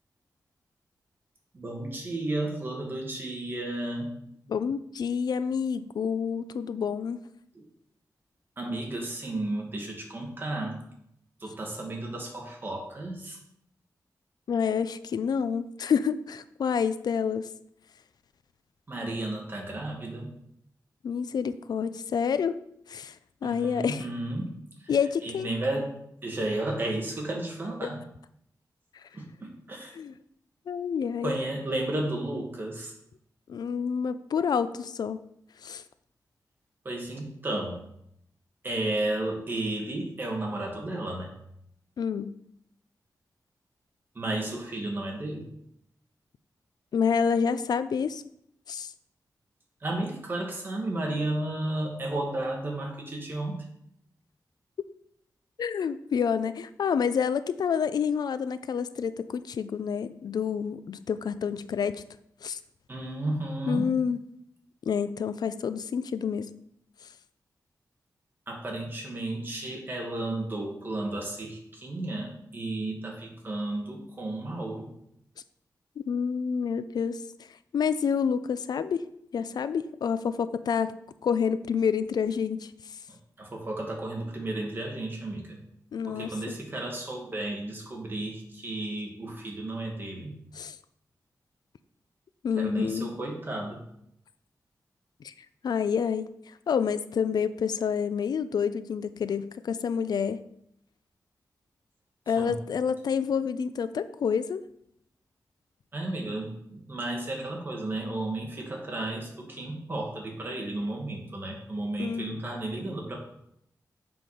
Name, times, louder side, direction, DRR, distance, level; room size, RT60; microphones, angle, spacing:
voice 1, 1.5-4.1 7.5-7.7 8.6-10.8 11.4-13.4 18.9-20.3 23.4-24.5 24.8-24.9 25.2-25.9 26.2-28.0 29.1-29.9 31.2-32.9 36.9-37.8 38.6-41.3 44.2-45.5 49.8-53.6 62.9-63.9 68.5-74.9 83.1-85.6 86.1-90.3 92.6-93.8 102.4-102.5 105.9-113.2, right 2 dB, 30° right, 0 dB, 1.8 m, -33 dB
voice 2, 4.5-7.2 14.5-17.5 21.0-22.5 22.9-23.2 23.4-24.1 24.9-25.5 27.8-27.9 30.0-30.1 30.7-31.3 33.5-35.2 35.6-35.8 42.0-42.3 46.9-48.2 48.7-48.9 55.6-62.0 62.4-62.6 63.7-64.2 64.9-66.5 76.1-77.2 77.7-79.0 79.3-80.9 81.2-82.7 85.9-86.6 90.5-90.8 92.4-93.1 95.2-96.3 96.7-100.4 102.3-104.6 112.0-112.4, left 6 dB, 80° left, 13 dB, 0.4 m, -28 dB
7.0 x 5.9 x 4.9 m, 0.73 s
wide cardioid pair, 180°, 7 cm